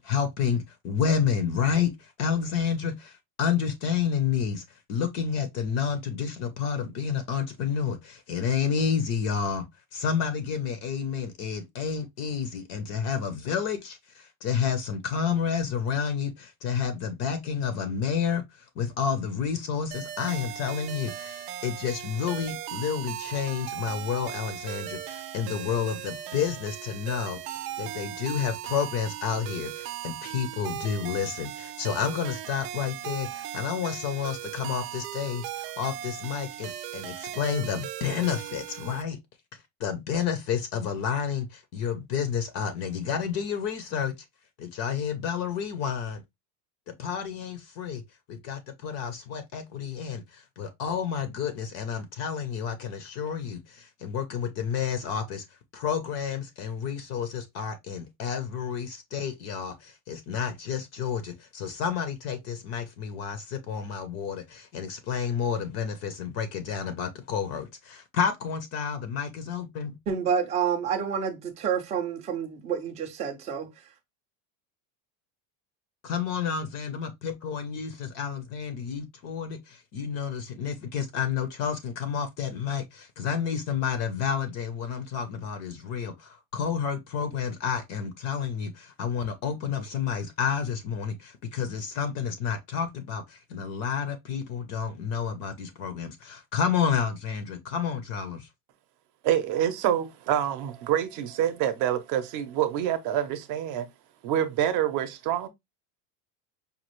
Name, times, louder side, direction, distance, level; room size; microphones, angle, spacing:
voice 1, 0.0-4.6 4.9-9.6 9.9-39.2 39.8-44.1 44.6-46.2 46.9-48.0 48.3-55.4 55.7-70.0 76.0-98.5, left 7 dB, 35° left, 0.5 m, -30 dB
sound 1, 19.9-39.0, right 12 dB, 90° right, 0.7 m, -38 dB
voice 2, 70.1-73.7, right 7 dB, 15° right, 0.4 m, -28 dB
voice 3, 99.2-103.9 104.2-105.5, right 10 dB, 40° right, 0.7 m, -26 dB
5.2 x 2.4 x 3.0 m
cardioid pair, 165°, 46 cm